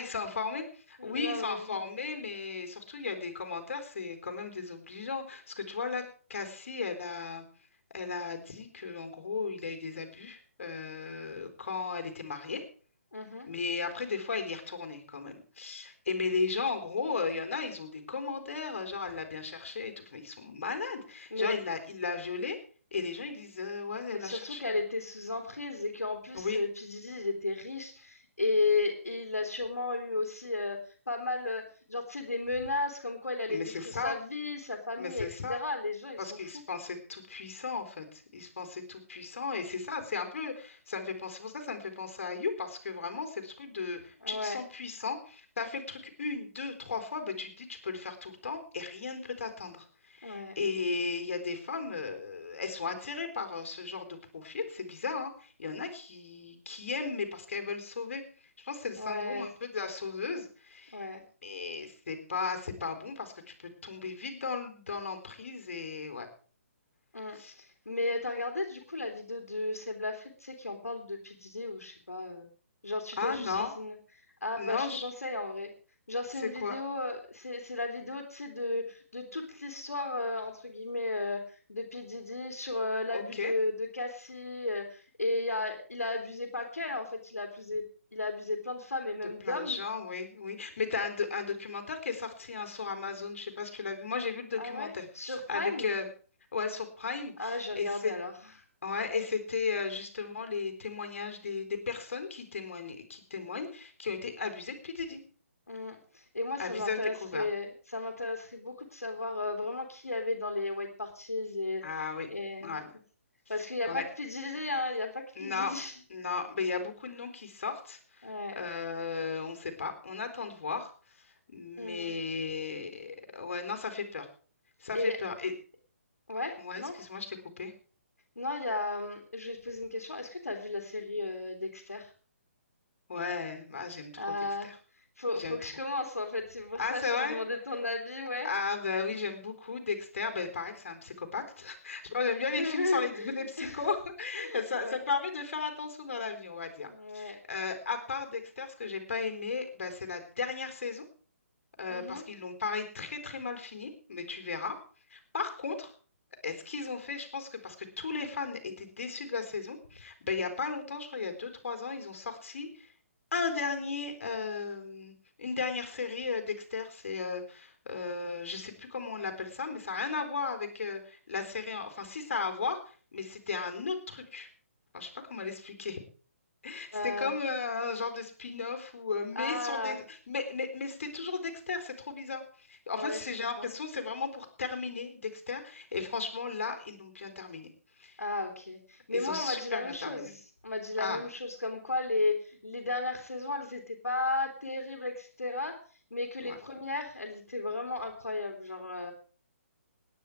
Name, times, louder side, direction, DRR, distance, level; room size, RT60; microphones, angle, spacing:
voice 1, 0.0-6.0 6.3-7.5 7.9-12.6 13.5-22.6 22.9-24.8 26.3-26.6 33.5-34.1 35.0-35.6 36.2-58.2 58.6-61.0 61.4-63.4 63.8-66.3 67.3-67.5 73.2-73.7 74.6-75.0 76.4-76.7 83.1-83.5 89.4-96.1 96.5-98.1 98.8-105.2 106.6-107.5 111.8-112.3 112.6-112.8 113.8-114.0 115.4-115.7 116.1-120.9 121.5-124.3 124.8-125.5 126.6-127.7 133.1-134.4 134.6-134.7 135.3-135.6 136.8-137.4 138.4-146.9 147.1-151.1 151.8-154.7 155.1-155.9 156.4-162.9 163.3-172.8 173.1-174.5 174.9-176.0 176.6-187.7 188.0-188.2 189.1-190.3 191.0-191.2 196.4-196.6, left 5 dB, 60° left, 7 dB, 4.0 m, -35 dB
voice 2, 1.0-1.8 13.1-13.5 21.3-21.6 24.1-30.8 31.1-31.6 31.9-36.6 44.2-44.6 50.2-50.6 59.0-59.5 60.9-61.2 67.1-72.5 72.8-74.0 74.4-75.7 76.1-81.4 81.7-87.9 88.1-89.8 94.6-95.9 97.4-98.5 105.7-111.8 112.3-112.9 113.5-115.9 118.2-118.6 121.8-122.1 124.9-125.2 126.3-127.0 128.4-132.1 134.2-134.7 135.2-138.5 142.6-143.8 144.3-145.0 146.9-147.4 151.9-152.2 176.9-177.3 179.3-180.0 183.0-183.3 183.6-183.7 188.2-195.8 196.1-199.1, left 2 dB, 85° left, 3 dB, 2.9 m, -34 dB
18.5 x 10.0 x 4.9 m, 0.40 s
figure-of-eight pair, 140°, 8 cm